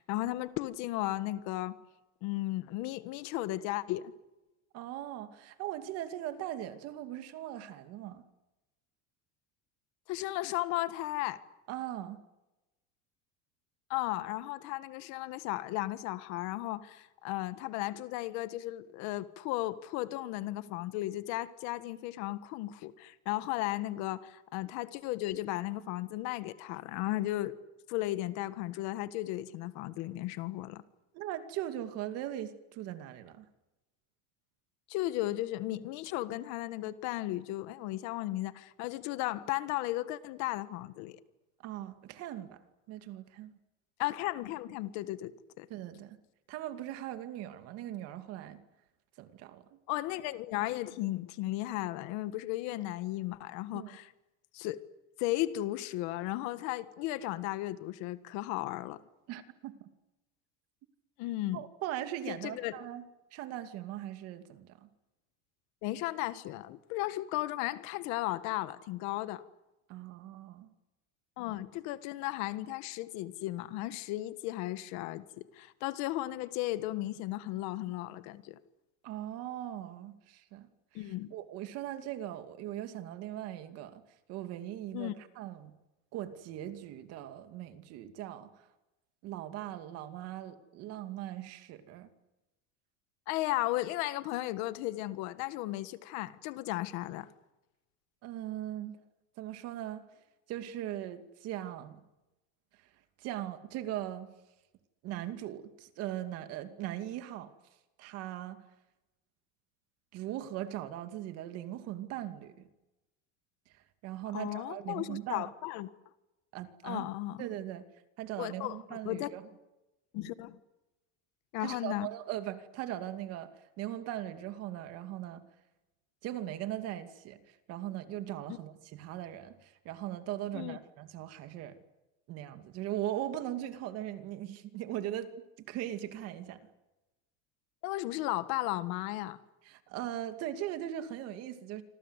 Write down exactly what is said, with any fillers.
然后他们住进了那个嗯米米丑的家里。哦，哎，我记得这个大姐最后不是生了个孩子吗？她生了双胞胎。啊，嗯，然后她那个生了个小两个小孩儿，然后呃，她本来住在一个就是呃破破洞的那个房子里，就家家境非常困苦。然后后来那个呃，她舅舅就把那个房子卖给她了，然后她就付了一点贷款，住在她舅舅以前的房子里面生活了。那舅舅和 Lily 住在哪里了？舅舅就是米米丑跟他的那个伴侣就，哎，我一下忘记名字，然后就住到搬到了一个更大的房子里。哦，Cam 吧，Metro 和 Cam。啊，Cam Cam Cam，对对对对对。对对对，他们不是还有个女儿吗？那个女儿后来怎么着了？哦，那个女儿也挺挺厉害了，因为不是个越南裔嘛，然后嗯，贼贼毒舌，然后她越长大越毒舌，可好玩了。后嗯，后来是这演到他这个上大学吗？还是怎么着？没上大学，不知道是不是高中，反正看起来老大了，挺高的。哦，嗯，这个真的还，你看十几季嘛，好像十一季还是十二季，到最后那个 J 都明显的很老很老了，感觉。哦，是嗯我我说到这个，我我又想到另外一个，就我唯一一个嗯，看过结局的美剧叫《老爸老妈浪漫史》。哎呀，我另外一个朋友也给我推荐过，但是我没去看，这部讲啥的？嗯，怎么说呢？就是讲讲这个男主，呃，男呃男一号，他如何找到自己的灵魂伴侣，然后他找到哦，那灵我是小魂伴，看了。啊啊，嗯嗯，对对对，他找到我灵魂我我在伴侣之后，你说，他找然后呢？到魔呃不是他找到那个灵魂伴侣之后呢，然后呢，结果没跟他在一起，然后呢又找了很多其他的人，然后呢兜兜转转，嗯，反正最后还是那样子。就是我我不能剧透，但是你你你，我觉得可以去看一下。那为什么是老爸老妈呀？呃，对，这个就是很有意思，就是。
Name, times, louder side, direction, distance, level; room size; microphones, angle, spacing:
voice 1, 0.0-1.8 2.2-4.1 10.1-11.4 13.9-27.6 27.9-30.8 34.9-41.2 44.0-45.7 49.9-54.1 54.5-54.8 55.2-59.0 61.2-61.6 62.3-62.7 65.8-69.4 71.4-78.6 80.9-81.3 84.9-85.1 93.3-97.3 114.3-115.9 116.8-117.4 118.4-119.3 120.1-120.6 121.5-122.1 128.5-128.6 130.5-130.8 137.8-139.4, left 16 dB, 55° left, 1.6 m, -35 dB
voice 2, 4.7-8.2 11.7-12.2 31.1-33.4 41.6-42.6 42.9-43.6 45.7-46.2 46.5-48.6 49.2-49.6 53.7-54.0 59.3-59.9 61.5-63.0 63.3-64.9 69.9-70.7 79.0-80.7 80.9-84.0 84.3-85.7 86.1-88.5 89.2-92.1 98.2-99.0 99.4-100.0 100.5-102.0 103.2-104.3 105.0-107.5 108.0-108.6 110.1-112.7 114.0-115.5 116.5-117.0 117.4-117.8 118.2-119.5 121.6-125.4 126.2-131.8 132.3-135.3 135.6-136.6 139.6-141.8, right 12 dB, 45° right, 2.5 m, -39 dB
28.0 x 26.0 x 8.2 m
cardioid pair, 175°, 34 cm